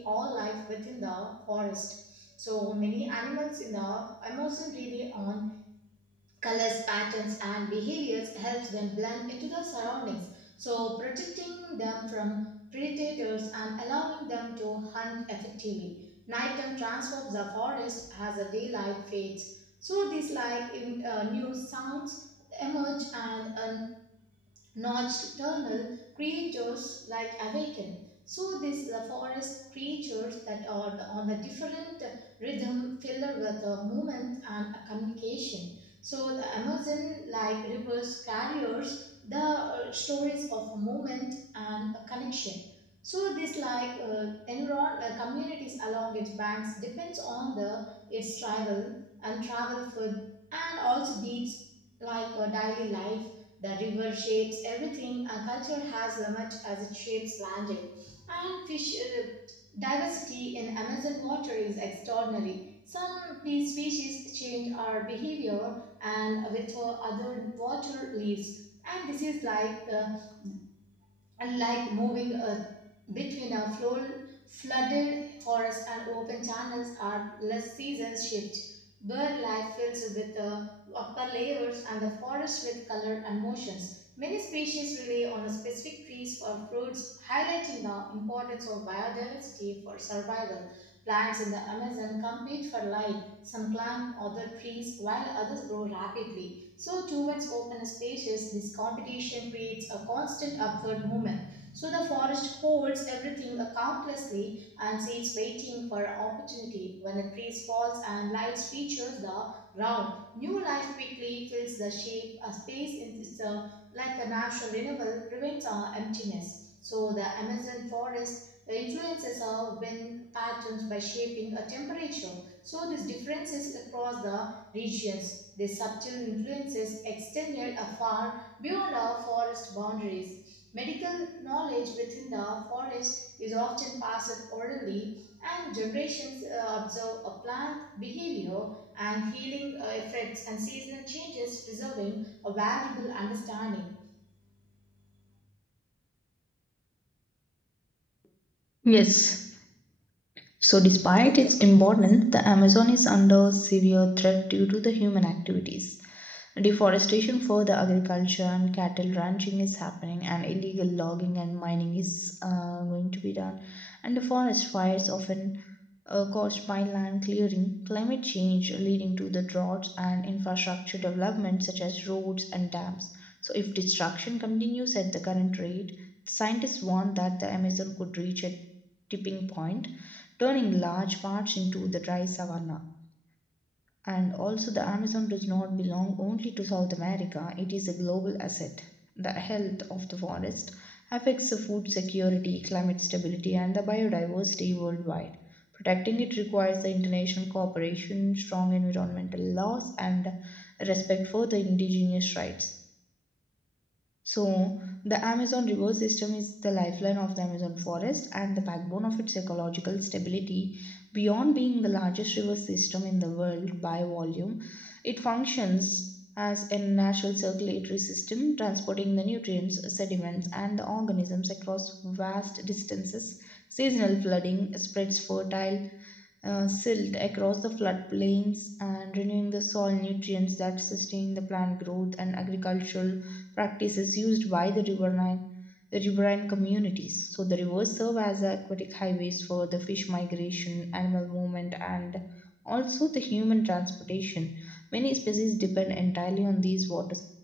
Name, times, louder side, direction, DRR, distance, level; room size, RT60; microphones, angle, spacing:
voice 1, 0.0-5.4 6.4-12.4 12.7-15.9 16.3-19.5 19.8-22.2 22.5-23.9 24.7-28.0 28.3-41.3 41.5-42.6 43.0-47.8 48.1-48.9 49.2-50.2 50.5-51.6 52.0-53.3 53.6-59.3 59.7-62.6 62.9-65.7 66.0-68.5 68.8-70.6 71.4-72.6 73.1-74.2 74.5-78.7 79.0-83.9 84.2-93.2 93.4-96.5 96.8-110.1 110.3-116.5 116.8-118.3 118.7-138.7 138.9-143.9, right 1 dB, 45° right, -3 dB, 3.0 m, -34 dB
voice 2, 148.8-149.4 150.6-165.6 166.1-175.8 176.3-178.6 179.1-182.8 184.0-188.9 189.2-195.3 195.8-202.7 204.3-216.0 216.4-235.4 235.9-242.2 242.7-247.2, equal, 10° left, 8 dB, 1.4 m, -28 dB
15.0 x 9.6 x 8.2 m, 0.77 s
head